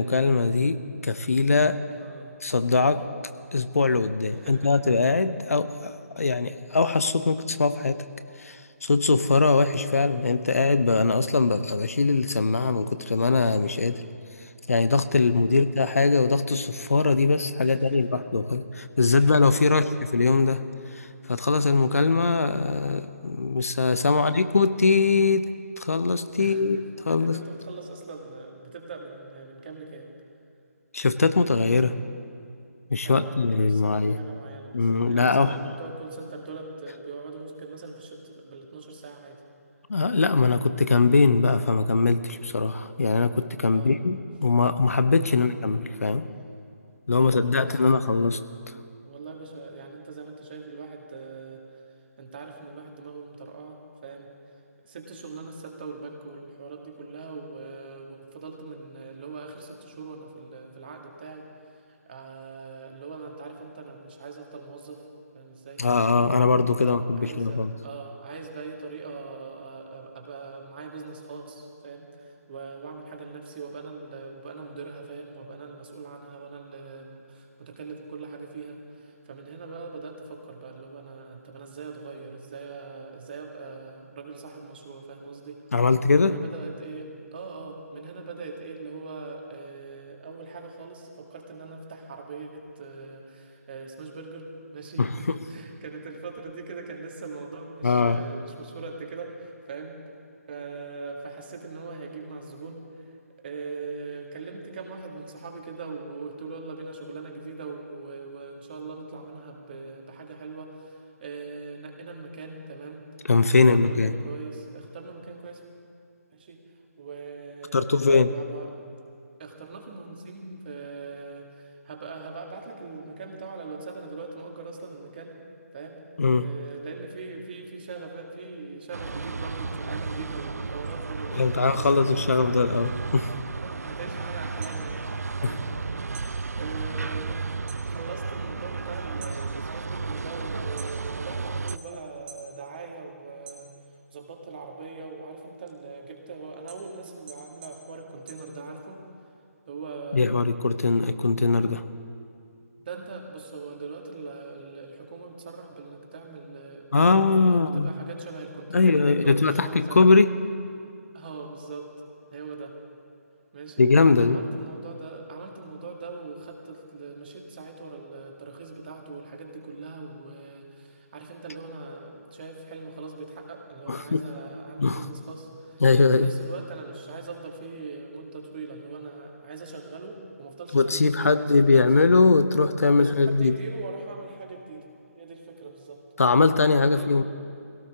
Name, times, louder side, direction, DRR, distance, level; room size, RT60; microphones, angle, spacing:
voice 1, 0.0-1.8 2.4-3.0 3.5-8.0 8.4-14.0 14.7-19.9 20.1-20.6 20.9-25.5 25.8-27.4 30.9-32.0 32.9-34.2 34.7-35.5 39.9-46.3 47.1-48.4 65.8-67.7 85.7-86.3 95.0-95.1 97.8-98.2 113.3-114.1 117.7-118.3 126.2-126.5 131.4-133.3 135.4-135.5 150.1-151.8 156.9-157.9 158.7-160.3 163.8-164.4 173.9-174.3 174.8-175.0 175.8-176.3 180.7-183.6 186.2-187.2, left 4 dB, 65° left, 12 dB, 0.7 m, -21 dB
voice 2, 1.9-2.4 4.3-4.7 15.5-15.8 17.6-18.2 19.2-19.3 19.7-20.0 24.1-24.4 26.4-30.1 33.0-39.4 43.7-44.0 45.3-45.5 47.2-48.0 49.1-51.8 52.2-54.3 54.8-65.1 65.3-65.8 66.8-85.8 86.2-94.5 94.7-100.0 100.5-103.2 103.4-113.1 113.5-115.6 116.3-116.6 117.0-118.7 119.4-125.4 125.7-126.0 126.4-132.9 133.5-135.1 135.4-137.4 137.7-143.7 144.1-149.0 149.7-150.4 152.8-160.0 161.1-161.9 162.3-162.8 163.5-163.9 164.2-175.8 176.2-181.9 182.9-184.9 185.1-186.0 186.9-187.2, right 4 dB, 40° right, 1 dB, 2.1 m, -41 dB
sound 1, 128.9-141.8, right 4 dB, 75° right, 0.4 m, -33 dB
sound 2, 134.4-135.8 136.1-137.9 138.2-138.7 139.1-141.2 141.7-142.5 142.9-144.1 144.5-149.1, right 5 dB, 10° right, 0.8 m, -48 dB
21.5 x 17.0 x 3.7 m, 2.5 s
figure-of-eight pair, 145°, 9 cm